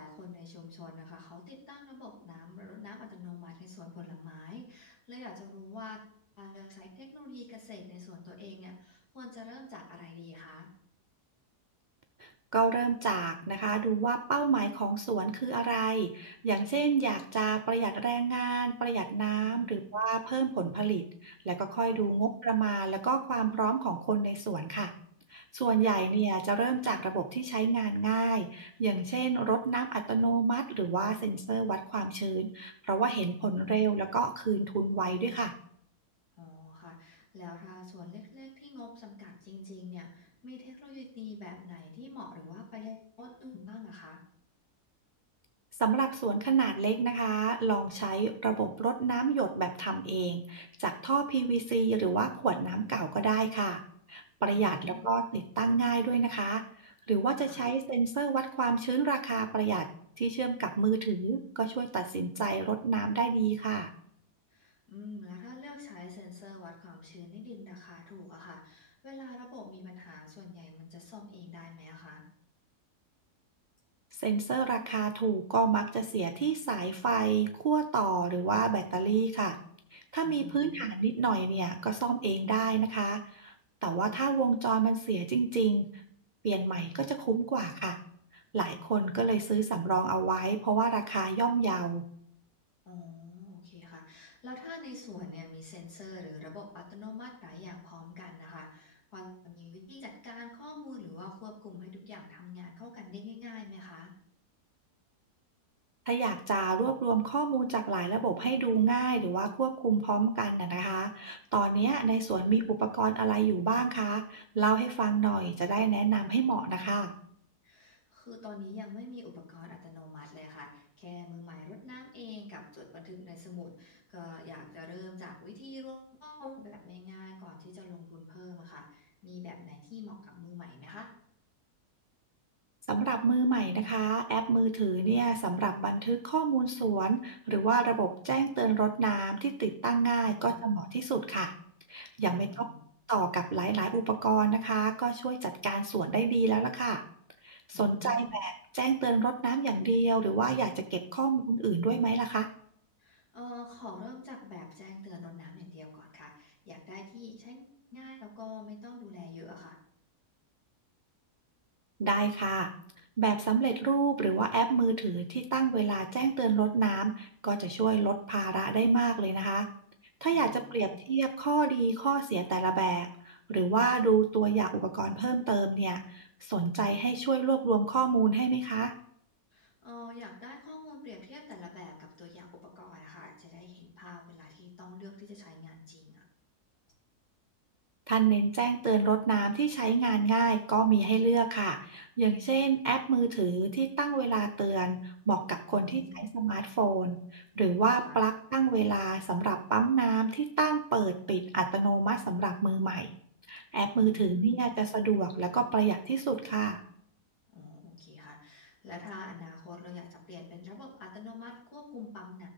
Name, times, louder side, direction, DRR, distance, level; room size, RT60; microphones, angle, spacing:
voice 1, 0.0-6.0 6.4-10.7 19.4-19.8 21.9-22.1 25.8-26.0 33.4-33.8 36.4-44.2 54.5-55.1 57.4-57.7 64.5-72.2 80.2-80.8 92.9-104.1 117.6-131.1 140.2-140.6 142.2-142.8 147.7-148.3 153.0-159.8 170.3-171.0 179.5-186.2 195.7-196.3 198.0-198.2 204.0-204.5 207.5-212.5, left 4 dB, 75° left, -2 dB, 3.2 m, -46 dB
voice 2, 12.2-24.9 25.3-35.5 45.8-53.8 54.1-59.9 60.2-63.9 74.2-79.6 79.9-83.5 83.8-86.0 86.4-88.0 88.5-92.0 106.1-117.1 132.9-141.5 141.9-142.6 143.1-147.0 147.4-152.5 162.0-162.7 163.2-169.7 170.2-178.9 188.1-203.1 203.5-206.8, right 4 dB, 70° right, 6 dB, 0.4 m, -28 dB
14.0 x 6.8 x 4.1 m, 0.68 s
omnidirectional pair, 1.7 m